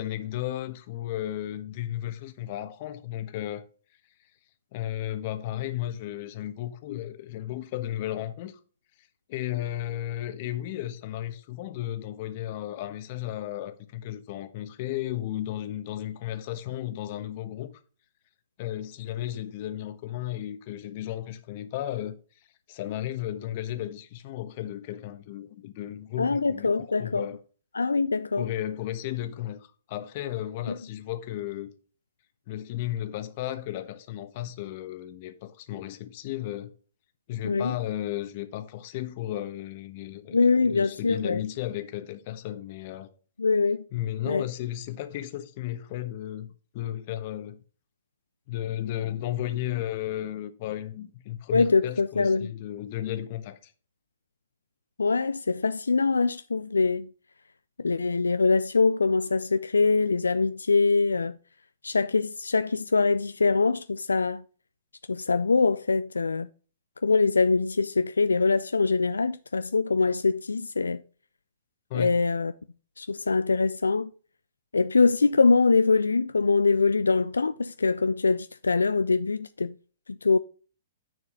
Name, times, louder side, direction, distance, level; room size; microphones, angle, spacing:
voice 1, 0.0-3.6 4.7-8.6 9.3-17.7 18.6-27.4 28.4-31.7 32.5-36.7 37.3-43.1 43.9-47.6 48.5-53.7 71.9-72.2, left 13 dB, 45° left, 1.2 m, -34 dB
voice 2, 26.2-27.3 27.7-28.5 37.4-37.7 40.3-41.4 43.4-43.8 44.3-44.4 51.5-52.5 55.0-57.1 57.8-61.4 61.8-64.4 65.1-66.5 67.0-71.0 71.9-72.5 73.0-74.1 74.7-79.7 80.1-80.4, left 4 dB, 80° left, 0.3 m, -23 dB
9.8 x 4.6 x 5.5 m
figure-of-eight pair, 115°, 0 cm